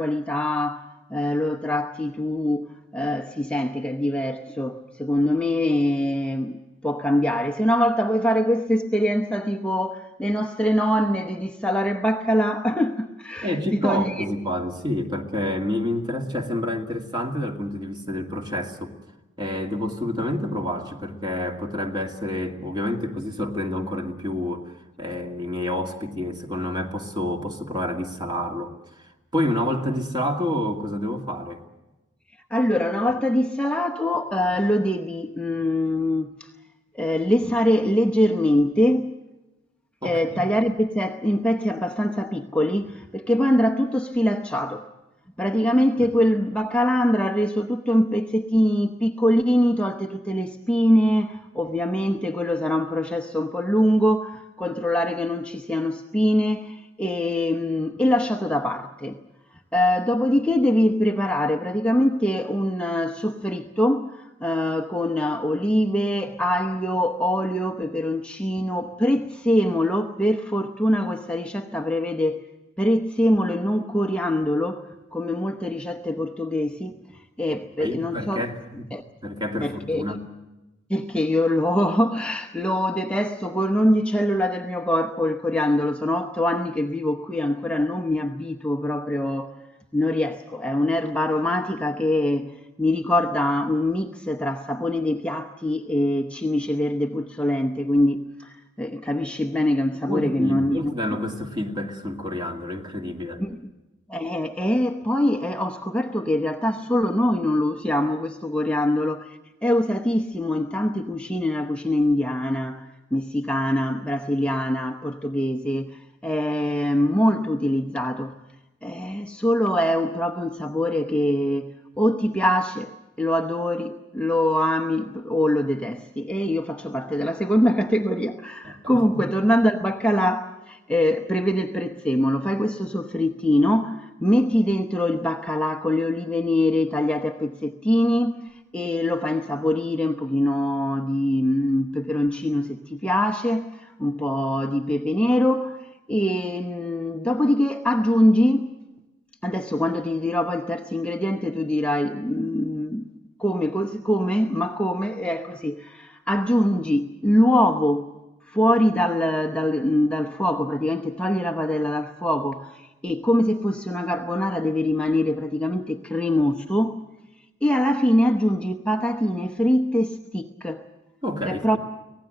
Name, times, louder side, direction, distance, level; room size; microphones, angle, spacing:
voice 1, 0.0-14.3 32.5-36.5 36.9-39.1 40.0-44.8 45.4-59.2 59.7-72.5 72.8-78.5 78.9-79.0 79.6-80.2 80.9-89.5 89.9-100.9 103.4-103.7 104.1-118.3 118.8-122.9 123.2-148.7 149.4-153.1 153.4-158.1 158.5-167.0 167.6-170.8 171.4-171.8, left 1 dB, 5° left, 0.9 m, -23 dB
voice 2, 13.4-18.9 19.4-28.7 29.3-31.6 40.0-40.4 46.0-46.1 77.8-78.9 79.2-80.2 99.9-103.4 128.6-129.3 171.2-171.8, left 1 dB, 25° right, 2.3 m, -28 dB
25.0 x 18.0 x 7.8 m
head